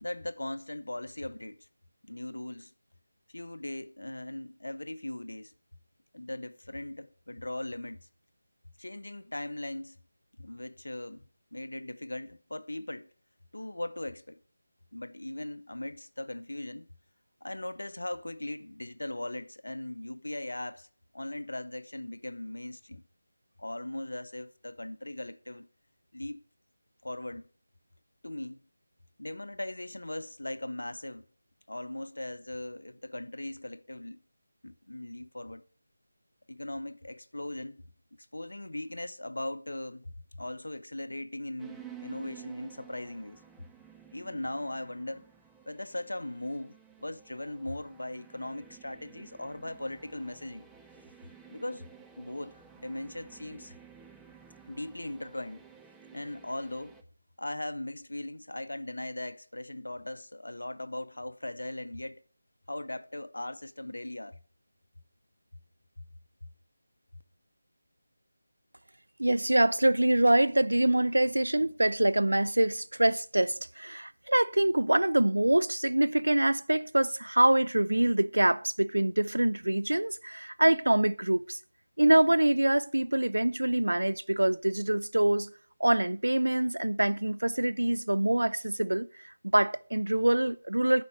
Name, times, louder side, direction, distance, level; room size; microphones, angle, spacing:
voice 1, 0.0-1.7 2.0-2.7 3.3-5.5 6.1-8.0 8.8-10.0 10.4-13.1 13.5-14.4 14.9-16.9 17.4-20.9 21.1-23.0 23.6-25.7 26.1-26.4 27.0-27.5 28.2-28.6 29.2-31.3 31.7-34.2 34.6-35.6 36.5-37.8 38.3-43.4 44.1-45.3 45.7-50.7 51.5-51.9 52.2-53.8 54.7-55.6 56.1-57.0 57.4-62.2 62.7-64.4, left 1 dB, 70° left, 0.7 m, -39 dB
sound 1, 41.6-57.0, right 8 dB, 5° right, 0.3 m, -53 dB
voice 2, 69.2-81.6 82.0-85.5 85.8-91.0, right 1 dB, 75° right, 0.5 m, -25 dB
11.0 x 4.7 x 6.4 m
figure-of-eight pair, 160°, 0 cm